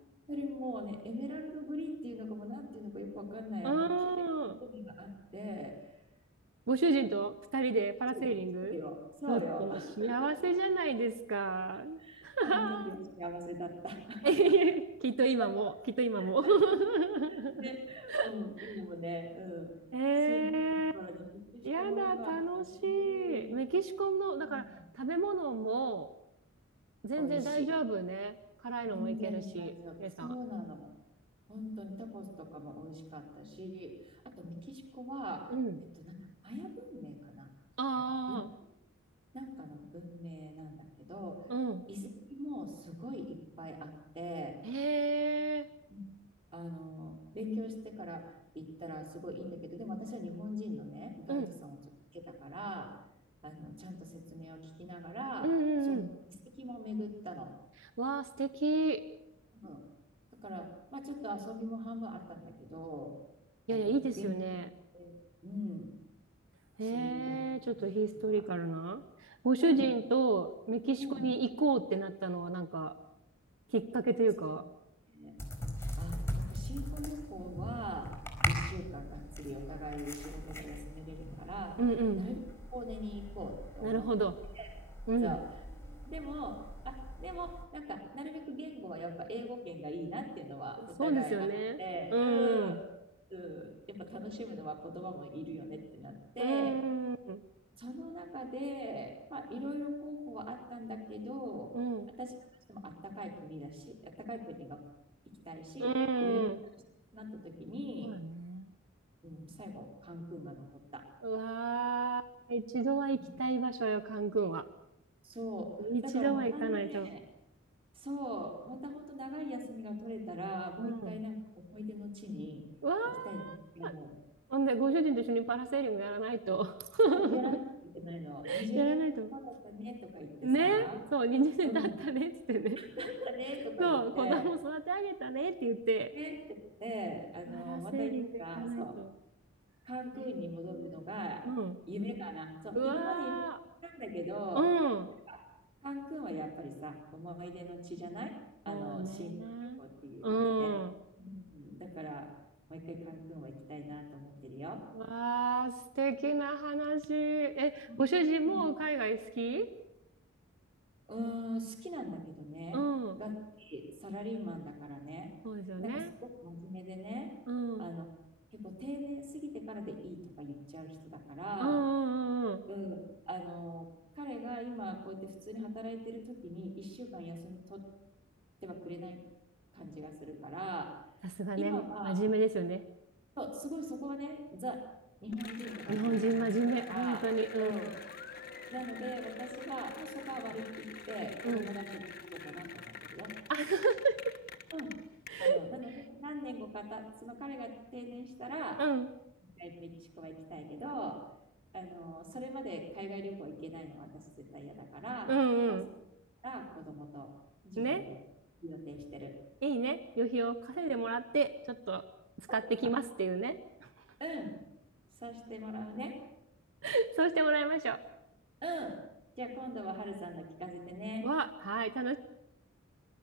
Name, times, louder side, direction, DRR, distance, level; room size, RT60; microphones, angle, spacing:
voice 1, 0.3-4.1 4.6-5.7 7.0-7.1 8.1-8.2 8.7-10.6 12.0-14.5 15.4-15.5 16.4-16.8 17.3-19.7 20.3-20.5 20.9-23.5 24.4-24.8 27.2-27.6 28.8-30.9 31.5-35.5 36.0-37.5 38.3-38.4 39.3-41.5 41.9-44.6 45.9-46.0 46.5-51.8 52.1-52.9 53.4-55.5 55.9-57.5 59.5-59.8 60.3-63.1 63.7-64.3 64.9-65.1 65.4-65.9 66.8-67.9 68.3-68.4 69.6-69.8 71.0-71.3 74.5-74.6 75.1-75.4 76.0-78.1 78.5-81.8 82.1-82.4 82.7-84.1 84.6-84.7 85.2-85.4 86.1-86.6 86.8-91.5 91.8-92.9 93.3-96.8 97.8-101.7 102.2-102.3 102.7-104.8 105.4-105.9 106.2-106.5 107.1-108.1 109.2-111.0 113.2-113.3 115.2-117.2 118.0-122.7 123.2-124.1 127.1-127.6 127.9-129.0 129.3-131.0 131.6-132.0 132.8-134.4 136.1-136.3 136.8-138.1 138.4-139.0 139.8-141.4 141.9-143.4 143.8-144.7 145.3-145.4 145.8-148.4 148.6-149.3 149.8-150.7 151.2-152.3 152.7-154.8 157.9-158.1 158.4-158.6 161.1-162.8 163.1-165.3 165.8-166.1 166.4-167.3 167.8-168.1 168.5-171.8 172.7-173.9 174.1-177.8 178.6-179.2 179.7-180.9 181.6-182.1 183.4-184.8 185.2-186.5 186.8-187.2 187.6-187.9 188.7-192.0 192.3-193.3 194.7-194.9 195.4-198.8 199.6-201.2 201.7-205.4 205.7-205.8 206.4-207.3 207.6-208.2 208.6-209.4 212.8-212.9 214.2-214.5 215.2-216.2 218.6-219.0 219.4-221.3, equal, 30° right, 2 dB, 4.6 m, -42 dB
voice 2, 3.6-4.6 6.7-8.8 9.3-12.9 14.2-15.7 16.0-17.7 18.1-18.3 18.6-18.7 19.9-20.9 21.6-24.6 25.0-26.1 27.0-28.4 28.6-29.7 30.0-30.3 35.5-35.8 37.8-38.5 41.5-41.8 44.6-45.6 51.3-51.5 55.4-56.1 57.8-59.0 63.7-64.7 66.8-72.9 73.7-74.6 81.8-82.3 83.8-84.3 85.1-85.3 90.8-91.8 92.1-92.8 96.4-97.4 101.7-102.1 105.8-106.6 108.0-108.7 111.2-114.6 115.8-117.1 120.8-121.2 122.8-123.6 123.8-123.9 124.5-127.6 128.4-129.3 130.4-132.8 133.8-136.1 137.5-138.3 138.6-139.1 140.8-140.9 141.4-141.8 142.7-143.6 144.5-145.1 148.7-149.8 150.2-150.9 154.9-159.7 162.7-163.2 165.4-166.1 167.5-167.9 171.6-172.6 181.4-182.8 185.9-187.7 191.4-191.7 193.5-194.2 195.3-195.6 198.8-199.1 205.3-205.9 207.8-208.0 209.6-212.0 212.5-213.5 216.8-218.0 221.2-222.2, right 3 dB, 75° right, 12 dB, 0.9 m, -31 dB
sound 1, 75.4-87.6, left 1 dB, 15° left, 4.6 m, -40 dB
Cheering / Applause, 185.3-195.3, left 5 dB, 45° left, 1.6 m, -47 dB
25.0 x 22.5 x 6.7 m, 0.79 s
head